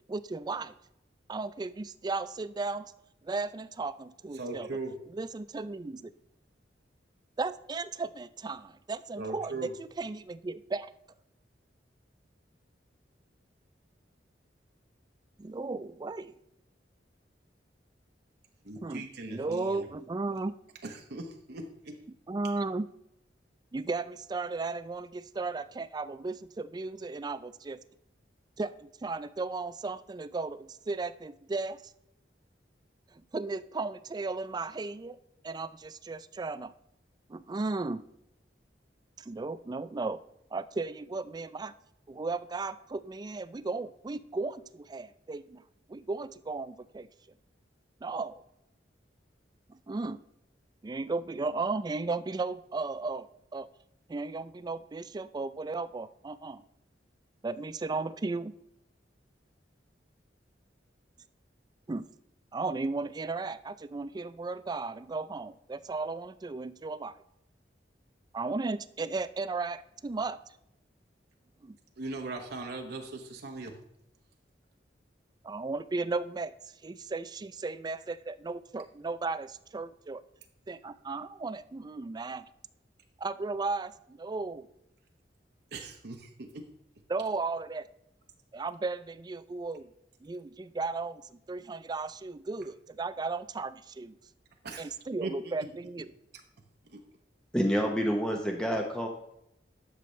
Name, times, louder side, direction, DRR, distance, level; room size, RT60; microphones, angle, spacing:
voice 1, 0.1-0.7 1.3-2.9 3.2-4.7 5.2-6.1 7.4-9.5 9.8-10.9 15.4-16.3 18.8-20.5 22.3-22.9 23.7-27.8 28.6-31.8 33.3-35.2 35.4-36.7 37.3-38.0 39.2-40.2 40.5-41.7 42.1-45.6 45.9-47.1 48.0-48.4 49.7-50.2 50.8-53.7 54.1-56.6 57.4-58.5 61.9-62.1 62.5-67.2 68.3-70.4 71.6-71.8 75.4-76.5 76.8-80.2 80.7-82.5 83.2-84.7 87.1-87.9 88.5-89.9 90.2-94.2 94.8-96.1, right 3 dB, 25° right, 15 dB, 0.3 m, -35 dB
voice 2, 4.3-5.0 9.2-9.7 18.6-19.9 20.8-22.0 72.0-73.8 85.7-86.6 94.6-95.5 96.3-96.4 96.9-97.0, right 2 dB, 65° right, 3 dB, 0.9 m, -40 dB
voice 3, 97.5-99.1, equal, 5° left, 2 dB, 0.8 m, -28 dB
12.0 x 6.8 x 3.2 m, 0.82 s
head